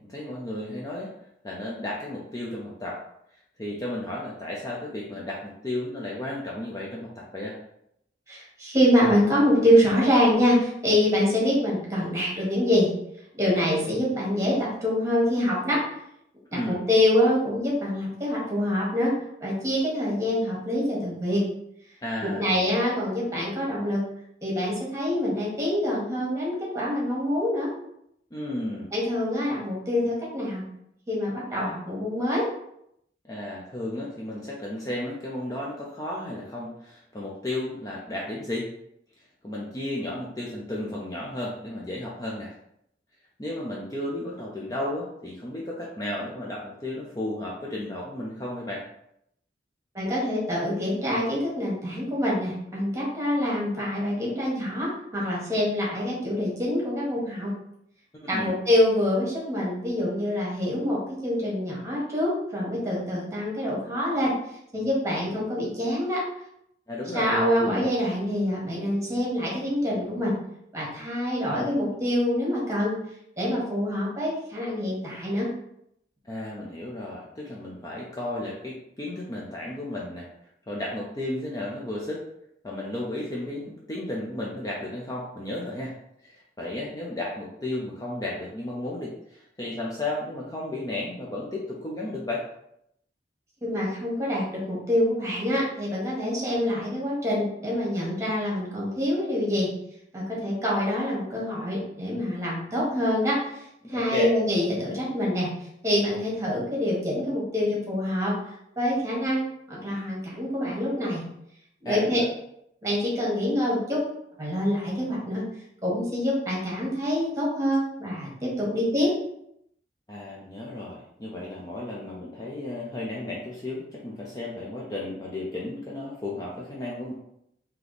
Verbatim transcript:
Thấy mọi người hay nói là nên đặt cái mục tiêu trong học tập, thì cho mình hỏi là tại sao cái việc mà đặt mục tiêu nó lại quan trọng như vậy trong học tập vậy á? Khi mà bạn có mục tiêu rõ ràng nha, thì bạn sẽ biết mình cần đạt được những gì. Điều này sẽ giúp bạn dễ tập trung hơn khi học đó. Đặt mục Ừm, tiêu á, cũng giúp bạn lập kế hoạch phù hợp nữa và chia cái thời gian hợp lý cho từng việc. Việc à, này á, còn giúp bạn có động lực vì bạn sẽ thấy mình đang tiến gần hơn đến kết quả mình mong muốn nữa. ừm, Bạn thường á, đặt mục tiêu theo cách nào khi mà bắt đầu học một môn mới? à, thường á thì mình xác định xem á cái môn đó nó có khó hay là không, và mục tiêu là đạt điểm gì. Còn mình chia nhỏ mục tiêu thành từng phần nhỏ hơn để mà dễ học hơn nè. Nếu mà mình chưa biết bắt đầu từ đâu á, thì không biết có cách nào để mà đặt mục tiêu nó phù hợp với trình độ của mình không vậy bạn? Bạn có thể tự kiểm tra kiến thức nền tảng của mình nè, bằng cách á, làm vài bài kiểm tra nhỏ hoặc là xem lại các chủ đề chính của các môn học. Đặt mục Ừm, tiêu vừa với sức mình, ví dụ như là hiểu một cái chương trình nhỏ trước rồi mới từ từ tăng cái độ khó lên, sẽ giúp bạn không có bị chán đó. à, đúng Sau à, mỗi rồi. giai đoạn thì à, bạn nên xem lại cái tiến trình của mình và thay đổi cái mục tiêu nếu mà cần để mà phù hợp với cái khả năng hiện tại nữa. À, mình hiểu rồi, tức là mình phải coi là cái kiến thức nền tảng của mình nè, rồi đặt mục tiêu như thế nào nó vừa sức, và mình lưu ý thêm cái tiến trình của mình có đạt được hay không, mình nhớ rồi ha. Vậy á, nếu đặt mục tiêu mà không đạt được như mong muốn đi, thì làm sao để mà không bị nản mà vẫn tiếp tục cố gắng được vậy? Khi mà không có đạt được mục tiêu của bạn á, thì bạn có thể xem lại cái quá trình để mà nhận ra là mình còn thiếu cái điều gì và có thể coi đó là một cơ hội để mà làm tốt hơn đó. Ok, Thay vì tự trách mình nè, thì bạn hãy thử cái điều chỉnh cái mục tiêu cho phù hợp với khả năng hoặc là hoàn cảnh của bạn lúc này. à Đôi đúng khi rồi. bạn chỉ cần nghỉ ngơi một chút rồi lên lại kế hoạch nữa cũng sẽ giúp bạn cảm thấy tốt hơn và tiếp tục đi tiếp. À, mình nhớ rồi. Như vậy là mỗi lần mà mình thấy ờ, hơi nản nản chút xíu, chắc mình phải xem lại quá trình và điều chỉnh cái nó phù hợp với khả năng của mình.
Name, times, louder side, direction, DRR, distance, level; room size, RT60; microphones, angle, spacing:
voice 1, 0.1-1.1 1.4-3.0 3.6-7.6 16.5-16.8 22.0-22.6 28.3-28.9 33.3-38.7 39.4-42.5 43.4-48.8 58.3-58.6 66.9-67.3 76.2-80.3 80.7-82.2 82.6-85.9 86.2-92.4 103.8-104.3 111.8-112.3 120.1-127.1, left 1 dB, 20° left, -4 dB, 0.5 m, -33 dB
voice 2, 8.3-12.9 13.4-15.8 16.5-19.1 19.4-21.4 22.2-24.0 24.4-27.7 28.9-30.6 31.1-32.5 49.9-57.5 58.3-64.3 64.7-66.2 67.1-70.3 70.7-72.9 73.4-75.5 93.6-99.7 100.1-105.5 105.8-108.3 108.8-111.2 111.8-112.2 112.8-114.0 114.4-115.4 115.8-119.1, left 1 dB, 15° right, -5 dB, 1.3 m, -25 dB
3.3 x 2.9 x 4.0 m, 0.76 s
head